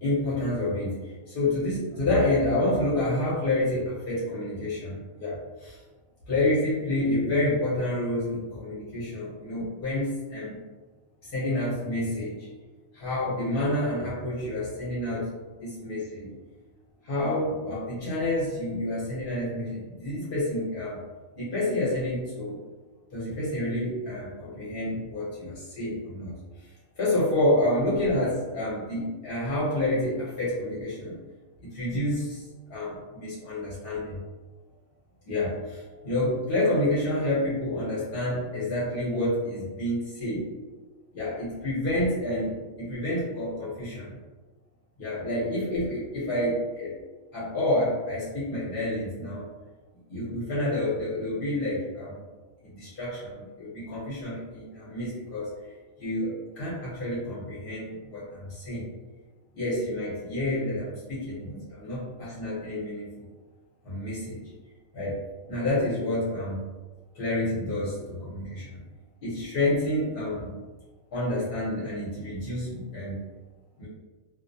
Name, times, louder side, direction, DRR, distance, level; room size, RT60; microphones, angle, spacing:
voice 1, 0.0-5.8 6.3-10.6 11.2-12.5 12.9-15.3 15.6-16.3 17.0-21.0 21.4-22.6 23.1-26.3 26.6-31.2 31.6-32.4 32.7-34.2 35.2-40.5 41.1-44.2 45.0-47.0 47.3-49.5 50.1-52.2 52.6-58.9 59.5-63.1 63.8-64.5 64.9-65.2 65.5-66.6 67.1-68.8 69.2-70.6 71.1-73.2 73.8-73.9, left 1 dB, 50° left, -8 dB, 0.8 m, -29 dB
2.3 x 2.0 x 2.6 m, 1.3 s
omnidirectional pair, 1.4 m